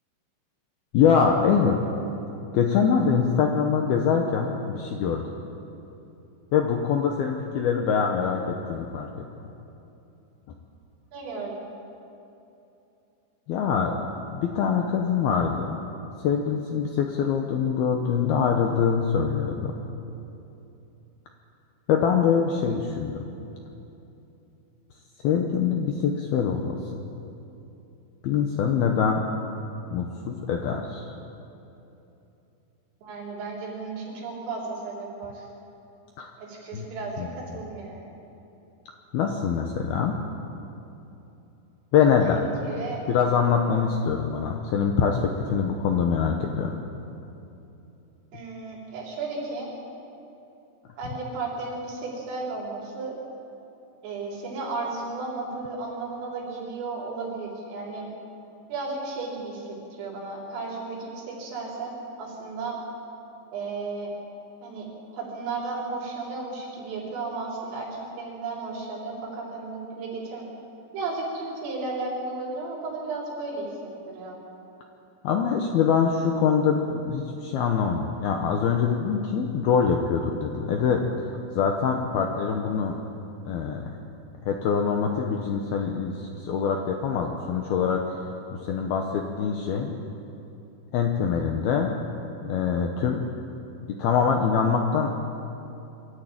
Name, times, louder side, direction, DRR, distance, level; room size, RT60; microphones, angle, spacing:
voice 1, 0.9-1.8 2.5-5.2 6.5-9.3 13.5-14.0 14.3-15.8 16.2-19.7 21.9-23.2 25.2-27.0 28.2-29.3 29.9-31.1 36.2-36.3 36.7-36.9 37.2-37.3 39.1-40.2 41.9-42.4 43.1-46.8 75.2-81.0 81.5-83.0 83.5-83.9 84.5-89.9 90.9-91.9 92.5-93.2 93.9-95.2, left 6 dB, 75° left, 2 dB, 2.3 m, -24 dB
voice 2, 11.1-11.7 22.6-22.8 33.0-35.5 36.4-38.1 42.3-43.0 48.3-49.7 51.0-53.1 54.0-58.1 58.7-62.8 63.5-64.1 64.6-70.4 70.9-74.4, right 3 dB, 80° right, -3 dB, 6.5 m, -34 dB
24.5 x 13.0 x 8.7 m, 2.9 s
omnidirectional pair, 5.8 m